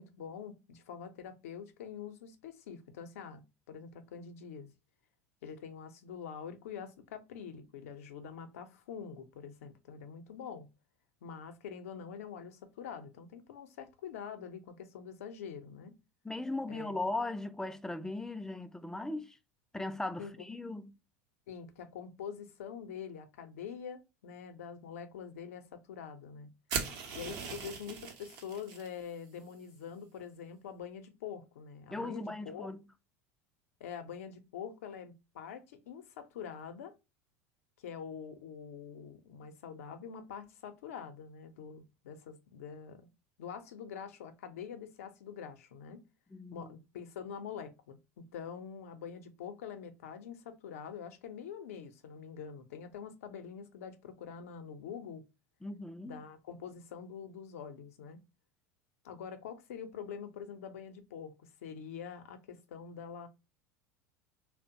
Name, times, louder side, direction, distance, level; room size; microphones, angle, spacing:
voice 1, 0.0-4.7 5.4-10.7 11.2-16.0 16.7-17.1 20.2-20.3 21.5-26.5 27.1-32.7 33.8-36.9 37.8-43.1 43.4-46.0 46.5-55.2 56.0-58.2 59.0-63.3, left 7 dB, 80° left, 0.5 m, -45 dB
voice 2, 16.2-19.4 19.7-20.9 31.9-32.8 46.3-46.7 55.6-56.2, left 2 dB, 5° left, 0.3 m, -38 dB
sound 1, 26.7-28.9, right 5 dB, 60° right, 0.7 m, -39 dB
2.8 x 2.1 x 2.5 m
hypercardioid pair, 90°, 8 cm